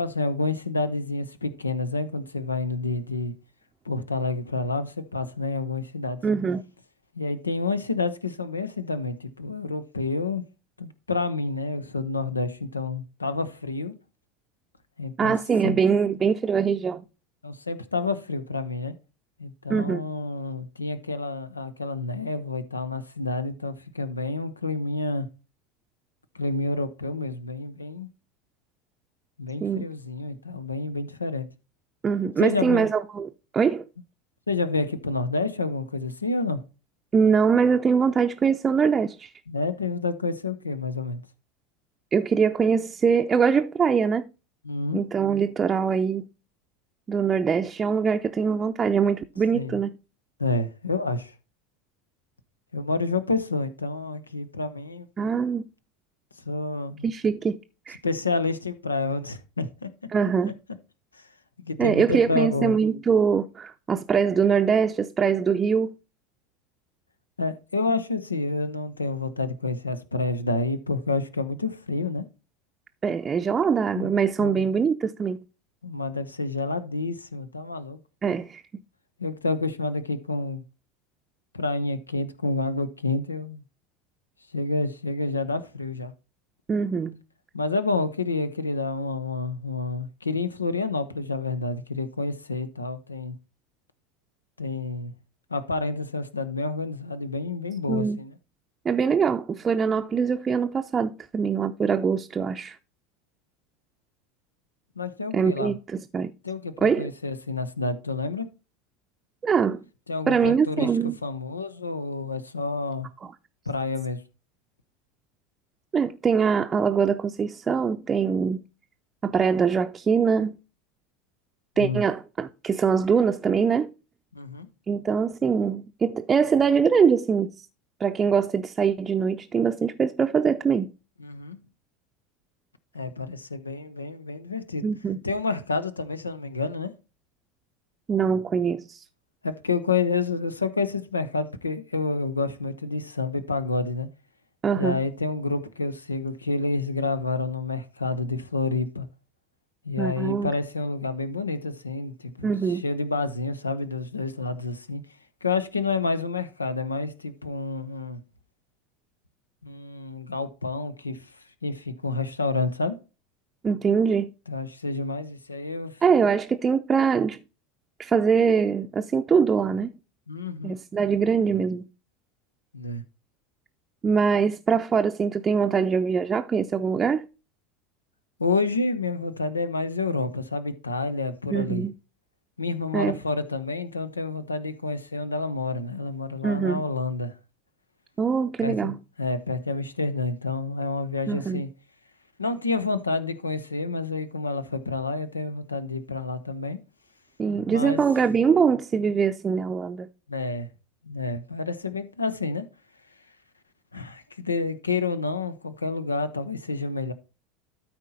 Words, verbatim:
Assim, algumas cidadezinhas pequenas, né? Quando você vai indo de, de Porto Alegre pra lá, você passa, né, em algumas cidades. Uhum. E aí tem umas cidades que são bem assim também, tipo, europeu, pra mim, né? Eu sou do Nordeste, então tava frio, então, Ah, sim, é bem, bem frio a região. então sempre tava frio pra mim, né? Uhum. Então tinha aquela, aquela névoa e tal na cidade, então fica bem um climinha, climinha europeu mesmo, bem, bem, bem Sim. friozinho e tal, bem, bem diferente. Uhum. Você Mas já tem mais veio, algum. Oi? você já veio aqui pro Nordeste, alguma coisa assim ou não? Não, mas eu tenho vontade de conhecer o Nordeste. É, tem vontade de conhecer o quê, mais ou menos? Eu queria conhecer. Eu gosto de praia, né? Hum, Então, o litoral aí do Nordeste é um lugar que eu tenho vontade. É muito bonito, sim. né? É, eu acho. Eu moro em João Pessoa, então aqui pra mim Ah, sou que chique. especialista em praia. vou dizer. Aham. Aqui tem É, eu muita queria praia conhecer boa. muito as praias do Nordeste, as praias do Rio. É, eu acho assim, eu não tenho vontade de conhecer as praias daí, porque eu acho que é muito frio, né? É, é gelada a água, mas são bem bonitas também. Mas deve ser geladíssimo, tá maluco? É, Eu que tô acostumado aqui com prainha quente, com água quente, eu... chega, chega, já dá frio já. uhum. Mas é bom, eu queria, queria dar uma, uma, uma... Queria ir em Florianópolis, na verdade, queria conhecer e tal, tem, tem... Aparenta ser uma cidade bem organizada e bem, bem boa, assim, Sim. né? É bem legal. O Florianópolis eu fui ano passado também, lá por agosto, eu acho. Mas tem o É que lá? bonito as Tem praias. o que pra Oi? conhecer assim na cidade, tu lembra? Ah, Tem algum pra mim, ponto turístico assim, famoso ou é só praia mesmo? é, tem a, a Lagoa da Conceição, tem a Praia da Joaquina, tem Hum. a, a- que são as dunas também, né? Uhum. Então, assim, e t- é a cidade grande, assim, pra quem gosta de sair de noite, tem bastante coisa pra fazer também. Uhum. É, parece ser bem, bem, bem divertido. Uhum. Tem um mercado também, se eu não me engano, né? Não conheço. É porque eu conheço, eu só conheço esse mercado porque eu, eu gosto muito de samba e pagode, né? E Aham. aí tem um grupo que eu sigo que eles gravaram no mercado de Floripa. E aí Ah, parece ser um lugar bem bonito, assim, tipo, uhum. cheio de barzinho, sabe, dos dois lados, assim. Que eu acho que não é mais um mercado, é mais tipo um, um, um galpão que, f- que fica um restaurante, sabe? Entendi. Então acho que seja mais isso. Aí eu É, eu fico. acho que tem pra de- de fazer, assim, tudo lá, né? É Uhum. cidade grande mesmo. É. Mas pra fora, assim, tu tem vontade de viajar, conhecer algum lugar? Hoje minha vontade é mais Europa, sabe? Itália, por ali. Uhum. Minha irmã mora É. fora também, então eu tenho vontade de conhecer onde ela mora, né? Ela mora lá na Uhum. Holanda, Oh, que perto, legal. é, perto de Amsterdã. Então é uma viagem Uhum. assim. Não tinha vontade de conhecer, mas aí como ela foi pra lá, eu tenho vontade de ir pra lá também. Sim. Dizem que é um lugar Mas, bem bom de se viver, assim, na Holanda. é, é, parece ser bem assim, né? Que te- queira ou não, qualquer lugar talvez seja melhor.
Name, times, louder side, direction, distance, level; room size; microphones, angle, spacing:
voice 1, 0.0-3.3 3.9-6.2 7.2-10.4 10.8-13.9 15.0-15.3 15.6-15.8 17.4-19.0 19.4-25.3 26.3-28.1 29.4-31.5 32.4-32.9 34.5-36.6 39.5-41.2 44.6-45.0 49.5-49.8 50.4-51.3 52.7-55.1 56.5-57.1 58.0-59.9 61.6-62.7 67.4-72.2 73.9-74.1 74.4-74.6 75.8-78.0 79.2-80.6 81.5-83.6 84.5-86.1 87.5-93.4 94.6-95.1 95.5-98.3 105.0-105.7 106.4-108.5 110.1-110.9 111.2-113.1 113.7-114.2 121.8-122.0 124.3-124.7 131.2-131.6 132.9-134.9 135.2-136.9 139.4-144.1 144.7-149.1 149.8-155.0 155.4-158.2 159.6-161.2 161.6-163.0 164.5-165.9 170.3-170.8 172.7-173.0 178.4-181.8 182.6-187.3 188.6-191.7 192.4-196.8 197.7-198.0 200.3-200.7 201.0-202.6 203.9-207.1, left 3 dB, 90° left, 0.7 m, -29 dB
voice 2, 6.2-6.6 15.2-17.0 19.7-20.0 29.6-29.9 32.0-33.8 37.1-39.3 42.1-44.2 44.9-46.2 47.1-49.9 55.2-55.6 57.0-57.6 57.9-58.0 60.1-60.5 61.8-65.9 73.0-75.4 78.2-78.6 86.7-87.1 97.9-98.2 98.8-102.8 105.3-106.3 106.8-107.1 109.4-109.8 110.3-111.2 115.9-118.6 119.2-120.6 121.8-123.9 124.9-127.5 128.0-130.9 134.8-135.2 138.1-139.0 144.6-145.0 150.0-150.5 152.4-152.8 163.6-164.3 166.0-167.4 168.0-169.9 170.6-171.8 174.0-177.2 181.5-181.9 182.9-183.2 186.4-186.8 188.2-189.0 191.3-191.6 197.4-200.1, right 6 dB, 25° right, 0.6 m, -23 dB
13.0 x 4.4 x 4.1 m
figure-of-eight pair, 80°, 0 cm